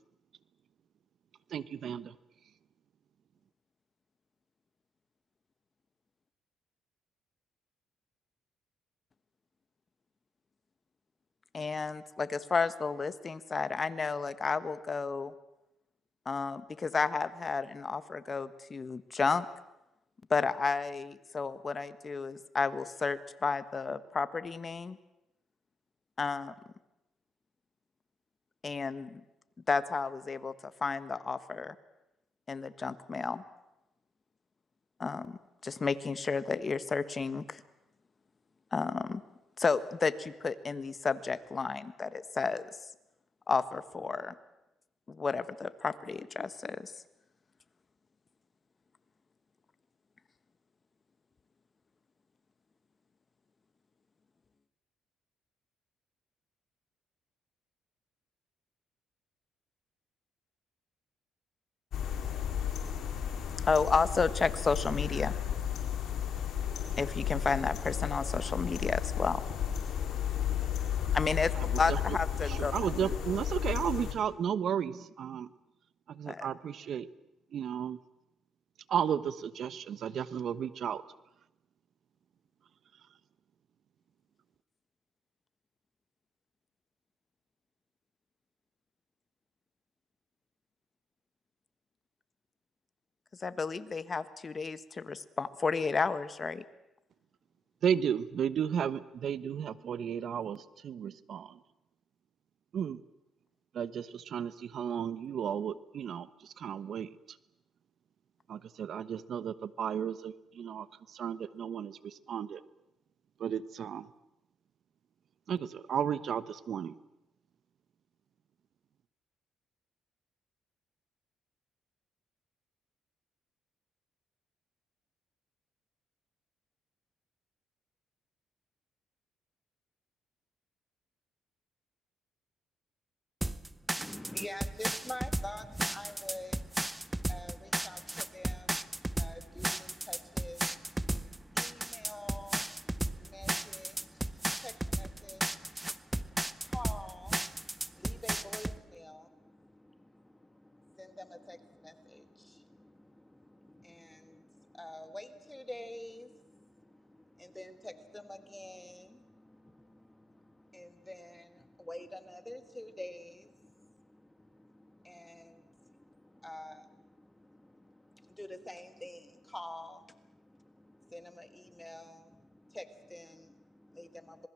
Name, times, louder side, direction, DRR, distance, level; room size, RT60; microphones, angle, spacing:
voice 1, 1.5-2.1 71.6-72.2 72.4-75.5 76.1-77.1 77.5-78.0 78.9-81.0 97.8-101.6 102.7-103.0 103.7-107.4 108.5-112.6 113.4-114.1 115.5-116.9, right 8 dB, 65° right, 16 dB, 1.1 m, -34 dB
voice 2, 11.5-15.3 16.2-19.4 20.3-25.0 26.2-26.5 28.6-29.2 29.7-30.5 30.8-31.7 32.5-33.4 35.0-35.4 35.6-37.6 38.7-39.2 39.6-42.7 43.5-44.3 45.1-46.9 63.7-65.3 67.0-69.4 71.1-72.7 76.3-76.5 93.4-96.6, left 4 dB, 35° left, 13 dB, 1.5 m, -32 dB
sound 1, 61.9-74.1, left 9 dB, 70° left, 4.1 m, -33 dB
sound 2, 133.4-148.8, right 1 dB, 10° right, 1.0 m, -34 dB
voice 3, 134.0-174.5, left 1 dB, 10° left, 10 dB, 1.5 m, -48 dB
26.5 x 20.0 x 7.6 m, 0.91 s
cardioid pair, 90°, 0 cm